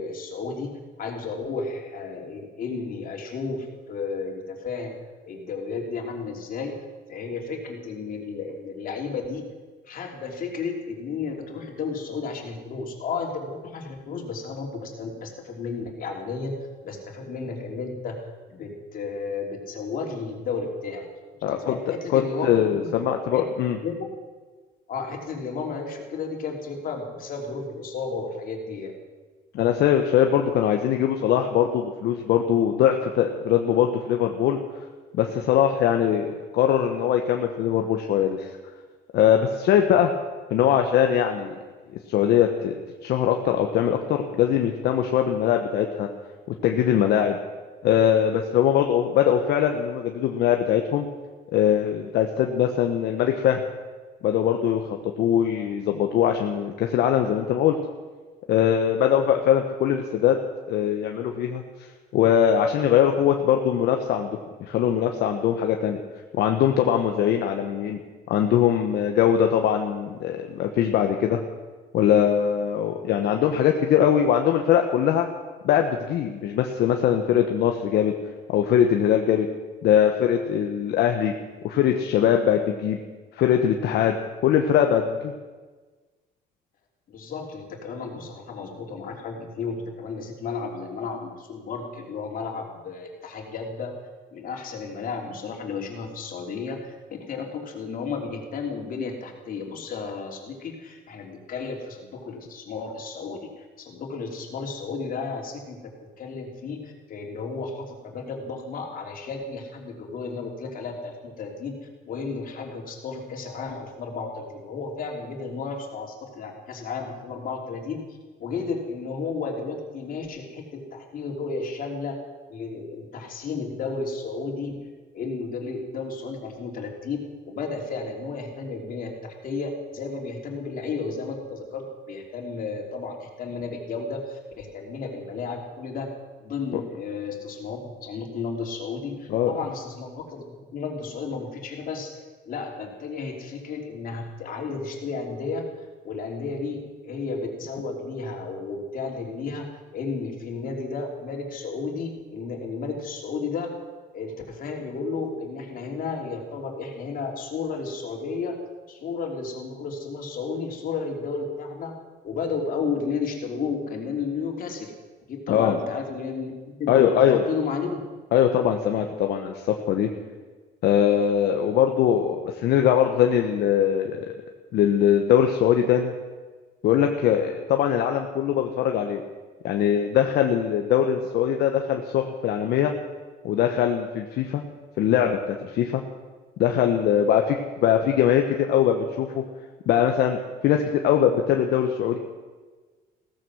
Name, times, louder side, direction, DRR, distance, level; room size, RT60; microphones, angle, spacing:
voice 1, 0.0-5.0 5.3-6.7 7.1-9.5 9.9-16.5 16.8-18.2 18.5-21.1 21.5-23.4 23.8-23.9 24.9-28.9 87.1-94.0 94.3-105.8 106.2-111.7 112.1-118.0 118.4-122.2 122.5-124.8 125.1-136.1 136.4-142.1 142.5-153.8 154.1-158.6 158.9-162.0 162.2-164.9 165.3-168.0, left 4 dB, 55° left, 2 dB, 3.2 m, -33 dB
voice 2, 21.4-21.8 22.1-23.8 29.5-34.6 35.1-38.5 39.1-40.1 40.5-41.5 42.1-42.7 43.0-46.1 46.6-47.4 47.8-51.1 51.5-53.6 54.2-57.8 58.5-60.4 60.7-61.6 62.1-64.3 64.6-66.0 66.3-68.0 68.3-71.4 71.9-75.3 75.6-78.1 78.5-79.5 79.8-81.3 81.6-83.0 83.4-85.3 136.7-136.8 139.3-139.5 165.5-165.8 166.9-167.4 168.3-170.1 170.8-174.3 174.7-176.1 176.8-179.2 179.6-182.9 183.4-184.6 185.0-186.0 186.6-189.4 189.9-190.4 190.6-192.2, left 9 dB, 75° left, 4 dB, 1.2 m, -21 dB
16.5 x 14.0 x 6.3 m, 1.3 s
cardioid pair, 110°, 17 cm